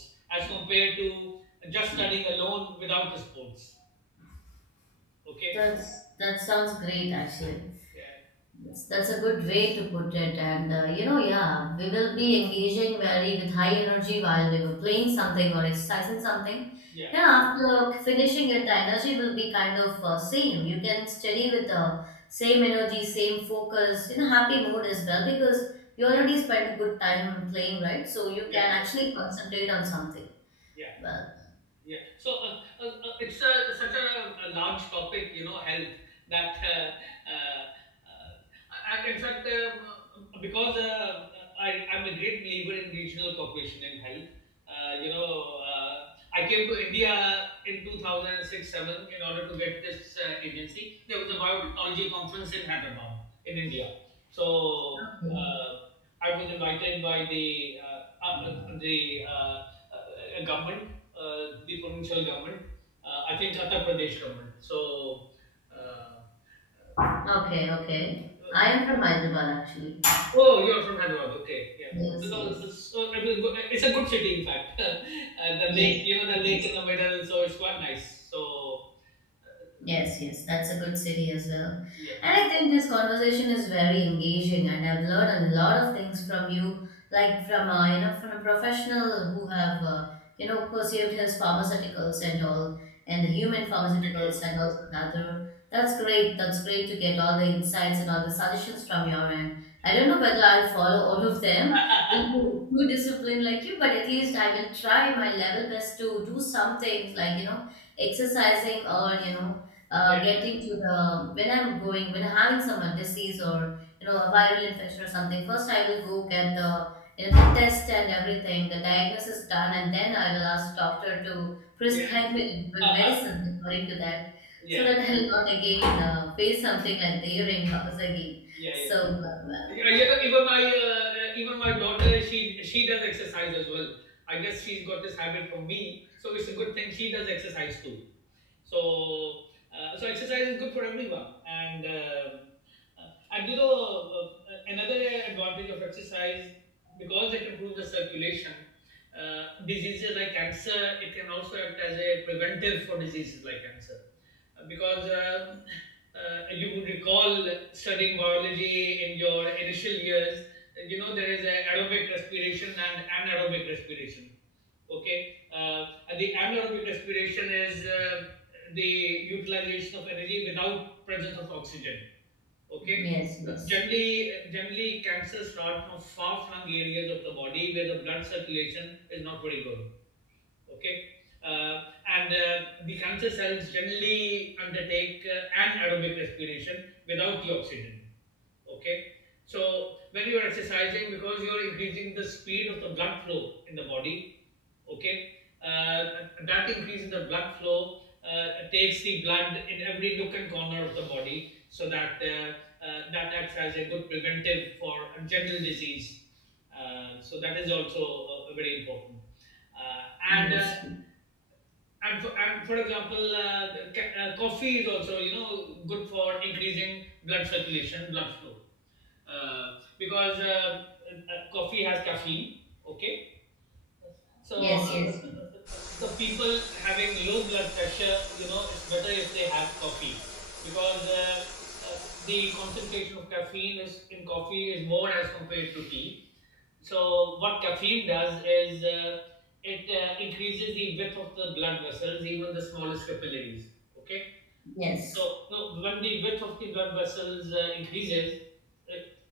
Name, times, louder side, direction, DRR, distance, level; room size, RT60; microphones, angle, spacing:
voice 1, 0.0-1.3 1.6-3.7 5.3-5.6 7.9-8.1 16.9-17.1 28.5-28.9 30.8-30.9 31.8-38.3 38.7-44.2 44.7-46.0 46.3-53.2 53.4-53.9 54.3-55.0 55.3-55.7 56.2-59.6 59.9-60.8 61.1-62.6 63.0-65.2 65.7-66.2 66.8-66.9 68.4-68.5 70.3-72.0 72.2-78.8 79.4-79.5 82.0-82.2 94.1-94.3 99.8-99.9 101.7-102.2 110.0-110.4 121.9-122.2 122.8-123.1 124.6-125.0 128.6-128.9 129.7-133.9 134.3-135.9 136.2-138.0 138.7-139.4 139.7-142.4 143.0-146.5 146.9-148.6 148.9-154.0 154.6-155.8 156.1-164.3 164.9-165.2 165.5-168.2 168.5-170.8 171.1-172.0 172.7-173.0 173.4-179.9 180.8-181.0 181.4-186.8 187.1-188.0 188.7-189.0 189.5-194.2 194.9-195.2 195.6-197.9 198.2-201.4 201.7-206.1 206.7-210.8 212.0-218.5 219.3-219.7 220.0-222.5 222.8-223.2 224.4-225.4 225.9-230.2 230.6-231.4 231.8-236.1 236.8-239.2 239.6-243.6 244.1-244.2 245.1-248.3 248.9-249.0, right 2 dB, 90° right, -2 dB, 0.8 m, -30 dB
voice 2, 5.5-5.9 6.2-7.7 8.6-25.7 26.0-30.2 31.0-31.2 55.0-55.5 67.0-70.3 71.9-72.6 75.7-75.9 76.5-76.6 79.8-86.8 87.1-90.1 90.4-92.8 93.1-95.4 95.7-101.8 102.1-109.6 109.9-116.9 117.2-121.5 121.8-129.8 172.8-173.7 210.3-210.9 224.6-225.4 231.9-232.0 244.7-245.2, left 1 dB, 30° left, -5 dB, 0.4 m, -26 dB
sound 1, 225.7-233.0, left 2 dB, 80° left, 0.6 m, -42 dB
2.5 x 2.2 x 2.3 m, 0.64 s
head